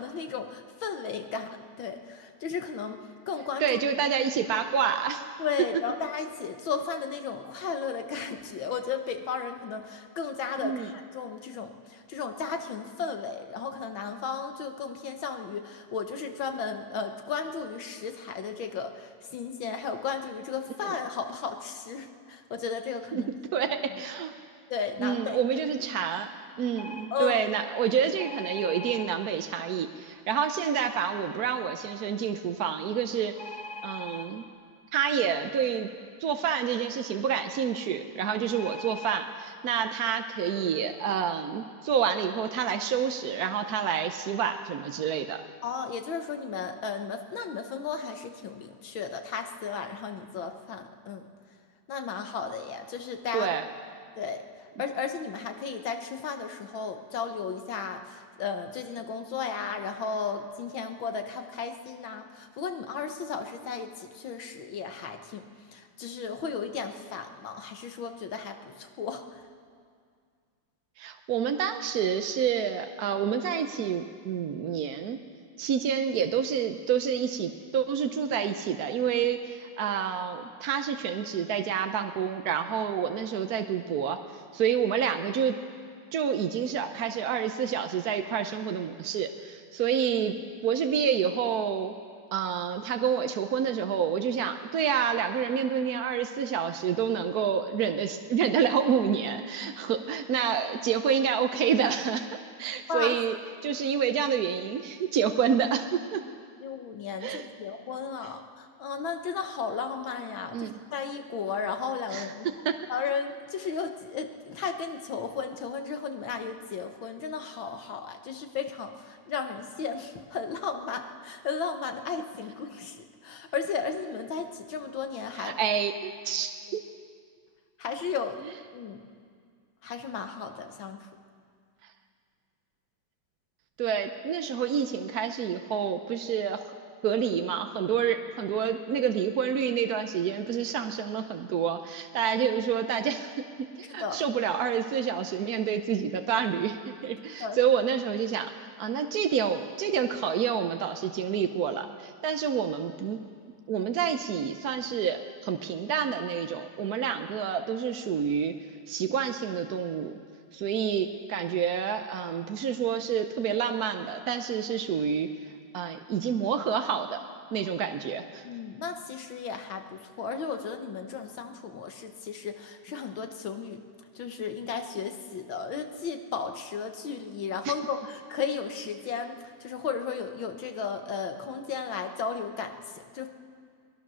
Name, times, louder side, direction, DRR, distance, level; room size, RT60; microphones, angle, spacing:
voice 1, 0.0-3.0 3.3-3.8 5.4-23.3 24.7-25.4 27.1-27.4 45.6-51.3 51.9-53.5 54.2-54.4 54.8-65.4 65.7-69.4 102.9-103.2 106.6-112.5 112.9-125.6 127.8-128.4 128.7-129.0 129.8-131.1 142.4-142.5 143.9-144.2 147.4-147.6 168.4-173.8 174.2-183.3, left 6 dB, 80° left, 6 dB, 1.9 m, -34 dB
voice 2, 3.6-5.2 10.6-10.9 20.8-20.9 23.1-23.2 23.5-24.3 25.0-26.3 26.6-33.4 33.8-34.5 34.9-35.9 36.2-45.4 53.3-53.7 71.0-75.2 75.6-85.6 86.1-91.9 92.3-102.3 102.6-103.3 103.6-106.2 107.2-107.5 110.5-110.7 112.1-112.3 112.6-112.7 125.4-126.8 133.8-136.6 137.0-143.3 143.7-153.2 153.7-158.5 158.9-160.1 160.5-165.3 165.7-167.2 167.5-168.4 177.6-177.7, right 8 dB, 60° right, 7 dB, 1.1 m, -28 dB
sound 1, 26.8-27.1 28.2-29.1 33.4-34.3 38.5-39.2 40.0-40.1 40.4-40.6, left 2 dB, 25° left, 1.7 m, -40 dB
23.0 x 19.0 x 6.2 m, 2.1 s
omnidirectional pair, 2.1 m